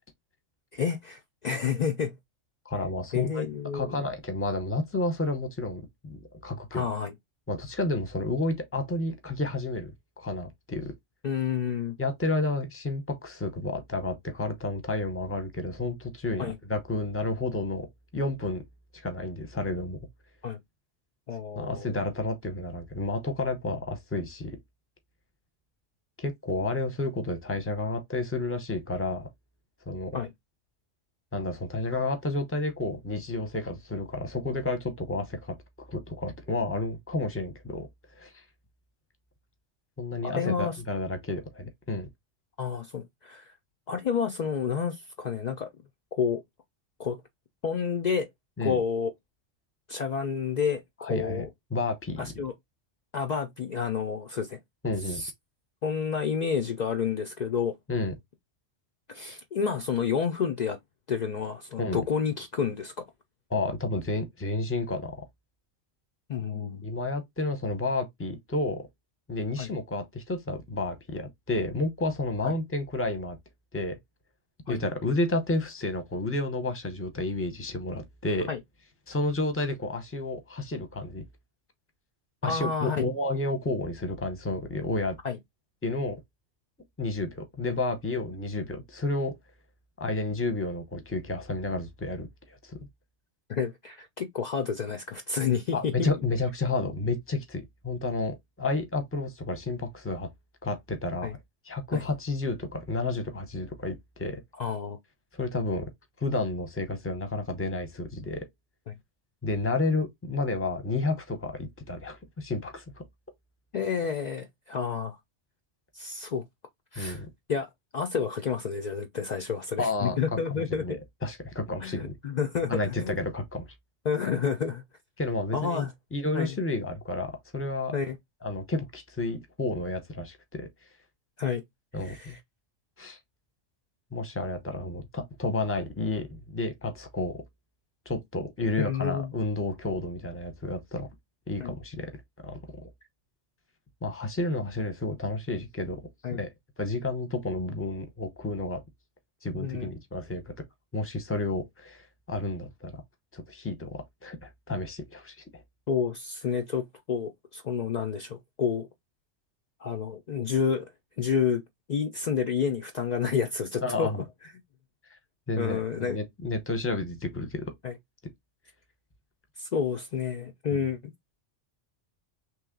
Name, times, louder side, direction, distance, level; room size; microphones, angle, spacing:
voice 1, 0.7-2.1 3.1-4.1 6.7-7.1 11.2-12.0 16.4-16.6 20.4-20.6 21.3-22.0 30.1-30.3 40.2-40.8 42.6-43.5 43.9-45.7 46.2-46.4 47.0-47.2 47.6-48.3 48.6-49.1 49.9-51.5 52.2-52.5 53.1-54.6 55.0-55.3 55.8-57.8 59.1-60.8 61.1-62.9 66.3-66.9 69.6-69.7 72.4-72.5 74.7-74.8 78.5-78.6 82.4-83.0 85.2-85.4 93.5-96.1 101.2-101.3 101.9-102.0 104.6-105.0 108.9-109.0 113.7-115.2 115.9-116.4 116.9-117.2 117.5-121.0 121.8-123.2 124.0-124.8 125.5-125.9 126.3-126.6 127.9-128.2 131.4-131.6 132.0-132.4 138.8-139.3 141.6-141.7 146.2-146.4 149.6-149.9 155.9-158.9 159.8-160.9 161.2-161.6 161.9-164.1 165.6-166.2 167.8-167.9 169.6-171.1, left 7 dB, 70° left, 0.4 m, -30 dB
voice 2, 2.7-3.5 3.7-6.8 7.5-9.9 10.2-10.9 12.0-17.9 18.1-18.6 18.9-20.0 21.6-24.6 26.2-29.3 29.9-30.1 31.3-37.9 38.1-38.4 40.0-42.1 48.6-48.8 51.0-51.4 51.7-52.2 54.8-55.2 57.9-58.1 61.8-62.0 63.5-65.2 66.8-68.9 69.3-73.4 73.7-74.0 74.7-78.5 79.1-81.2 82.4-85.2 85.8-86.2 87.0-89.3 90.0-92.8 95.7-100.3 100.6-101.4 101.6-104.4 105.3-105.9 106.2-108.5 109.4-112.8 117.0-117.3 119.8-120.2 120.8-122.1 122.7-123.7 125.2-125.8 126.1-127.9 128.4-130.7 131.9-132.4 133.0-133.2 134.1-137.4 138.1-141.1 141.5-142.1 142.4-142.9 144.0-146.0 146.3-146.5 146.8-148.8 149.4-150.5 150.9-153.0 153.3-155.6 163.8-164.2 165.5-167.7, left 2 dB, 15° left, 0.5 m, -31 dB
3.1 x 3.0 x 3.7 m
omnidirectional pair, 1.3 m